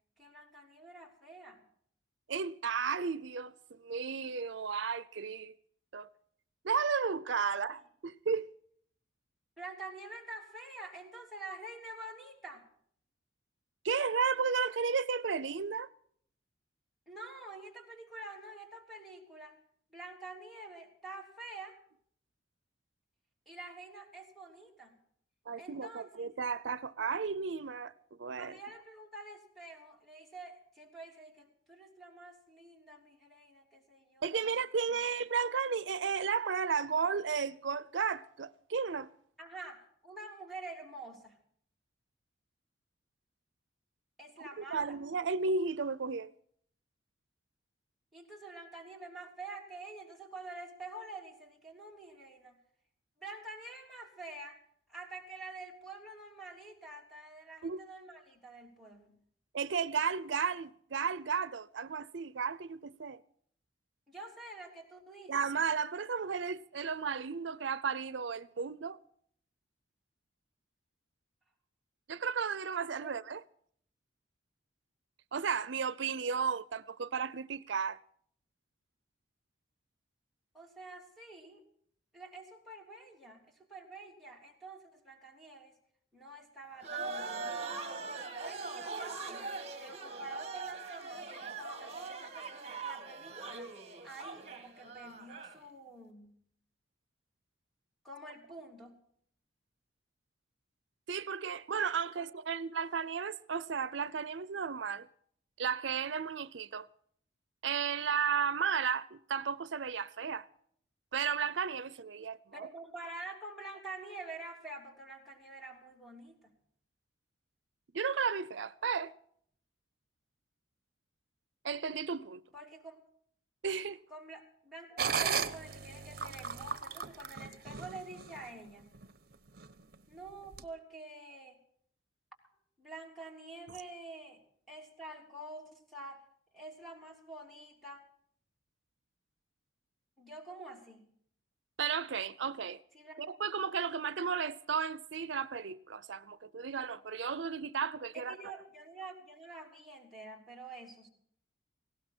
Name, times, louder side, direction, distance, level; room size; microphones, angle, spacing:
voice 1, 0.2-1.6 9.6-12.7 17.1-19.6 19.9-21.8 23.5-25.0 25.6-26.3 28.4-34.6 34.9-35.0 39.4-41.4 44.2-45.0 48.1-52.6 53.2-54.6 54.9-59.2 64.1-65.5 73.0-73.2 80.5-81.6 82.1-85.7 86.1-87.9 88.3-93.8 94.0-96.4 98.0-99.0 102.1-102.3 112.5-116.5 122.5-123.0 124.1-129.0 130.1-131.6 132.8-134.4 134.7-136.2 136.5-138.0 140.2-141.1 142.9-143.2 148.1-151.1, right 2 dB, ahead, 3.2 m, -48 dB
voice 2, 2.3-5.5 5.9-6.1 6.6-8.5 13.8-15.9 25.5-27.9 28.2-28.6 34.2-39.1 44.6-46.3 57.6-57.8 59.5-63.2 65.3-69.0 72.1-73.4 75.3-78.0 101.1-105.1 105.6-106.9 107.6-110.5 111.1-112.7 117.9-119.1 121.6-122.4 123.6-124.0 141.8-142.8 143.2-148.3, right 6 dB, 85° right, 0.6 m, -34 dB
sound 1, 86.8-95.6, right 4 dB, 35° right, 2.1 m, -41 dB
sound 2, 125.0-128.4 128.9-129.1 129.6-129.9 130.5-130.6, right 6 dB, 55° right, 0.9 m, -35 dB
18.5 x 17.0 x 4.4 m
head